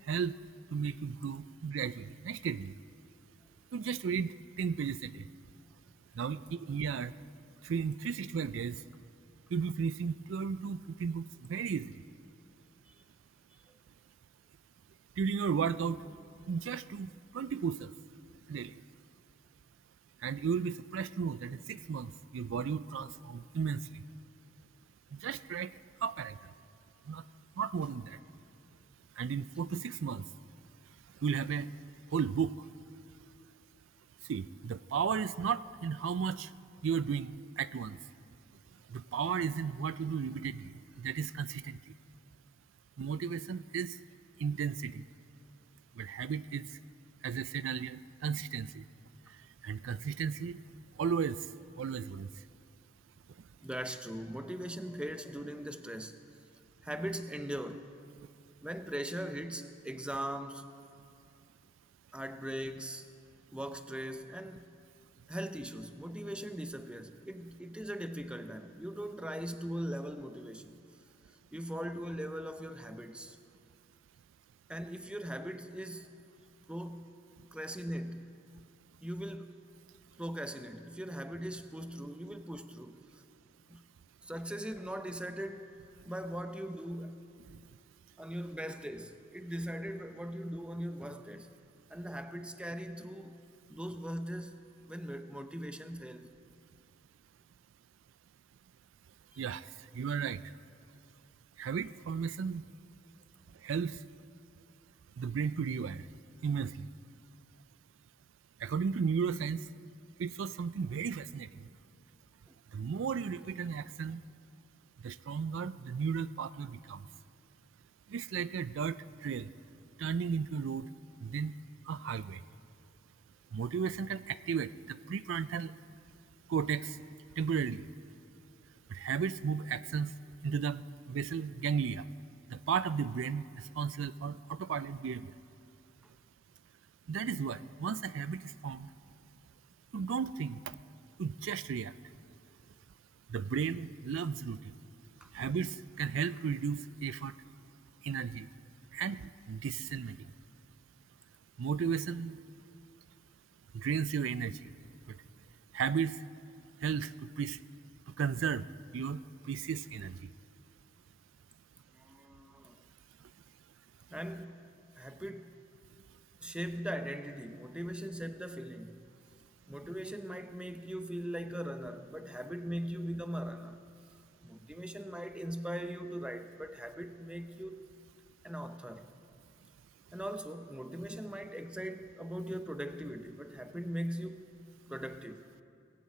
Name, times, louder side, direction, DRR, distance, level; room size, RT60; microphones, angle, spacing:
voice 1, 0.7-2.7 3.7-5.3 6.2-7.1 7.6-8.8 9.5-11.2 11.5-11.9 15.2-16.0 16.5-17.9 18.5-18.8 20.2-23.8 25.1-25.7 26.0-26.4 27.1-27.2 27.6-28.2 29.2-30.2 31.2-31.7 32.1-32.5 34.3-36.5 36.8-38.0 38.9-41.8 43.0-44.0 44.4-45.0 46.0-46.7 47.2-48.8 49.6-50.6 51.0-51.4 51.8-52.3 99.4-99.7 99.9-100.4 101.6-102.6 103.6-104.0 105.2-106.0 106.4-106.9 108.6-109.6 110.2-111.5 112.7-114.2 115.0-117.0 118.1-119.0 119.2-119.5 120.0-120.9 121.2-121.6 121.9-122.4 123.5-125.8 126.5-127.0 127.4-127.9 128.9-130.1 130.4-132.0 132.5-135.3 137.1-138.9 139.9-140.7 141.2-141.9 143.3-144.6 145.3-147.3 148.0-148.5 148.9-150.2 151.6-152.4 153.7-154.6 155.1-155.2 155.7-156.2 156.8-157.6 158.2-158.7 158.9-160.2, right 6 dB, 80° right, 16 dB, 0.4 m, -34 dB
voice 2, 53.6-56.2 56.8-57.9 58.6-60.7 62.1-63.1 63.5-64.6 65.3-70.8 71.5-73.4 74.7-76.1 76.7-77.1 77.5-78.3 79.0-79.6 80.2-83.2 83.7-83.8 84.2-85.8 86.0-87.2 88.2-91.5 91.9-93.4 93.7-94.6 94.9-96.3 136.0-136.1 145.2-145.3 161.9-162.8 164.1-164.6 165.0-165.5 166.4-169.0 169.7-173.9 174.4-177.9 178.4-179.1 180.1-184.5 184.9-185.4, equal, 5° right, 8 dB, 0.6 m, -40 dB
19.0 x 17.0 x 4.3 m, 2.5 s
head